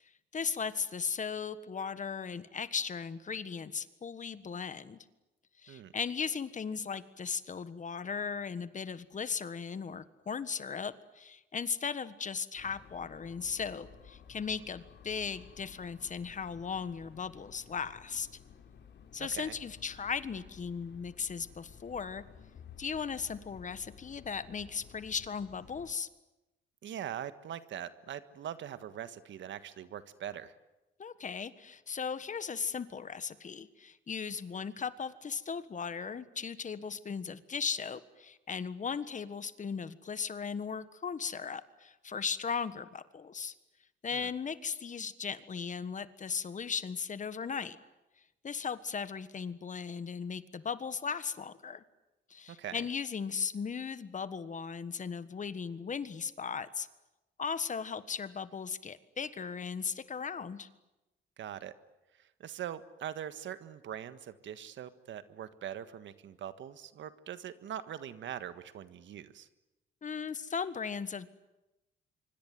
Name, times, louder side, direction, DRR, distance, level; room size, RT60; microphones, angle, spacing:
voice 1, 0.3-5.0 5.6-18.3 19.1-22.2 22.8-26.1 31.0-43.5 44.0-47.8 48.4-51.8 52.3-56.9 57.4-60.7 70.0-71.3, left 6 dB, 40° left, 14 dB, 1.5 m, -37 dB
sound 1, 12.6-25.9, left 7 dB, 60° left, 3.5 m, -55 dB
voice 2, 19.2-19.6 26.8-30.5 44.1-44.3 52.5-52.9 61.4-61.7 62.2-69.5, right 10 dB, 70° right, 12 dB, 1.6 m, -42 dB
25.0 x 25.0 x 9.4 m, 1.0 s
cardioid pair, 90°, 20 cm